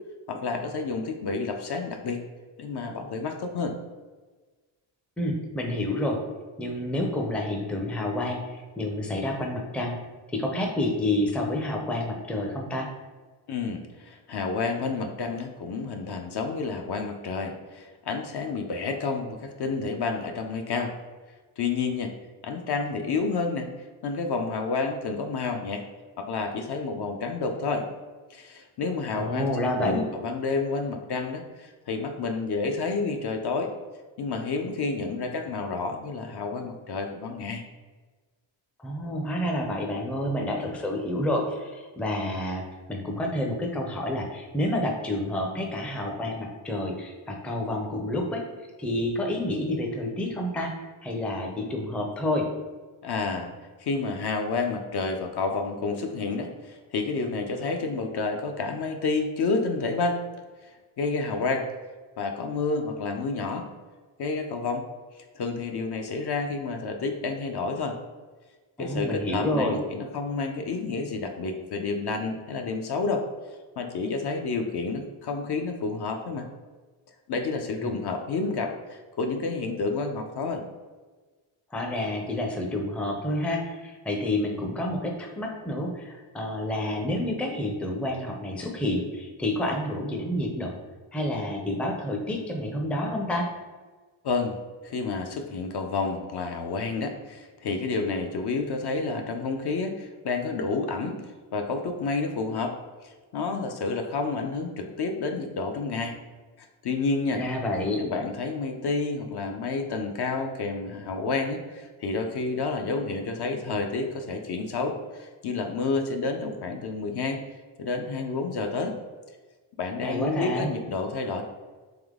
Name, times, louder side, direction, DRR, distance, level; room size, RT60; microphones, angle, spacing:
voice 1, 0.3-2.2 2.6-3.7 13.5-20.9 21.6-22.1 22.4-23.7 24.0-25.8 26.2-27.9 28.3-29.5 29.7-33.7 34.2-37.6 53.0-53.5 53.8-60.2 61.0-61.7 62.2-63.7 64.2-64.8 65.3-68.0 68.8-73.3 73.8-76.5 77.3-80.6 94.2-101.2 101.5-106.2 106.8-107.4 108.0-117.4 117.8-119.0 119.8-121.4, left 4 dB, 55° left, 4 dB, 0.5 m, -30 dB
voice 2, 5.2-6.2 6.6-10.0 10.3-12.9 29.1-30.0 38.8-42.6 42.9-48.4 48.8-50.7 51.0-52.5 68.8-69.8 77.7-78.0 81.7-90.8 91.1-93.5 107.3-108.0 120.0-120.7, left 1 dB, 5° left, 1 dB, 0.4 m, -29 dB
3.6 x 3.4 x 3.6 m, 1.3 s
wide cardioid pair, 140°, 48 cm